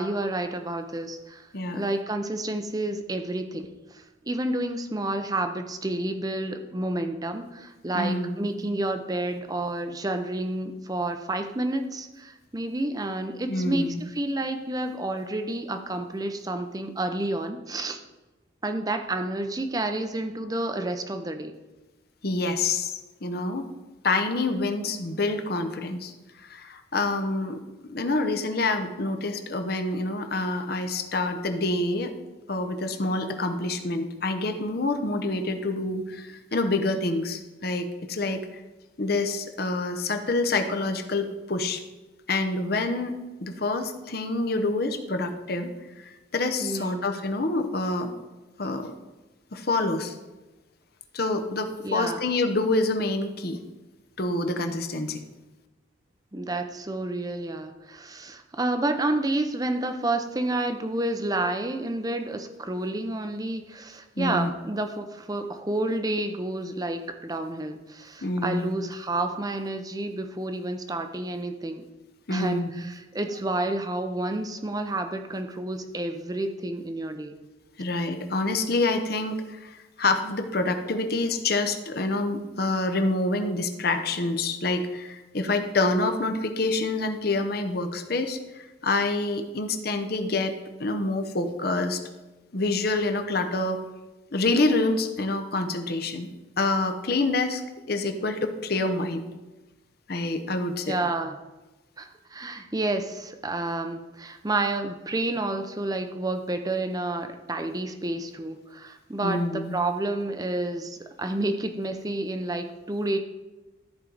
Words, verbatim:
You are right about this. Yeah. Like consistency is everything. Even doing small habits daily build momentum, like Mm. making your bed or journaling for five minutes, maybe, and it makes you Mm. feel like you have already accomplished something early on, and that energy carries into the rest of the day. Yes, you know, tiny wins build confidence. Um, you know, recently I've noticed uh, when you know uh, I start the day uh, with a small accomplishment, I get more motivated to do you know bigger things. Like it's like this uh, subtle psychological push, and when the first thing you do is productive, the rest sort of you know uh, uh, follows. So the first Yeah, thing you do is a main key to the consistency. that's so real, yeah. Uh, but on days when the first thing I do is lie in bed, uh, scrolling only, yeah, Mm. the f f whole day goes like downhill. I lose Mm. half my energy before even starting anything. And Mm. it's wild how one small habit controls everything in your day. Right. Honestly, I think half the productivity is just you know uh, removing distractions. Like if I turn off notifications and clear my workspace, I instantly get you know more focused. Visual you know clutter really ruins you know concentration. A clean desk is equal to clear mind. I I would say. Yeah. Yes, um, my brain also like work better in a tidy space too. But the Mm. problem is I make it messy in like two days.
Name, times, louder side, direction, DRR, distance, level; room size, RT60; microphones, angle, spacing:
voice 1, 0.0-18.0 18.6-21.5 46.6-47.1 51.8-52.2 56.3-71.8 72.3-77.4 100.9-101.4 102.0-113.2, right 2 dB, 20° right, 7 dB, 0.6 m, -30 dB
voice 2, 7.9-8.4 13.5-14.0 22.2-22.9 23.2-23.6 24.0-26.1 26.4-32.1 32.5-38.6 39.0-41.8 42.3-43.1 43.4-45.7 46.0-48.1 48.6-48.9 49.5-50.2 51.1-53.6 54.2-55.2 64.2-64.5 68.2-68.8 72.3-72.7 77.8-90.5 90.8-92.0 92.5-93.8 94.3-96.3 96.6-97.6 97.9-99.2 100.1-101.0 109.2-109.8, left 2 dB, 50° left, 6 dB, 0.8 m, -27 dB
14.0 x 4.7 x 3.9 m, 1.1 s
head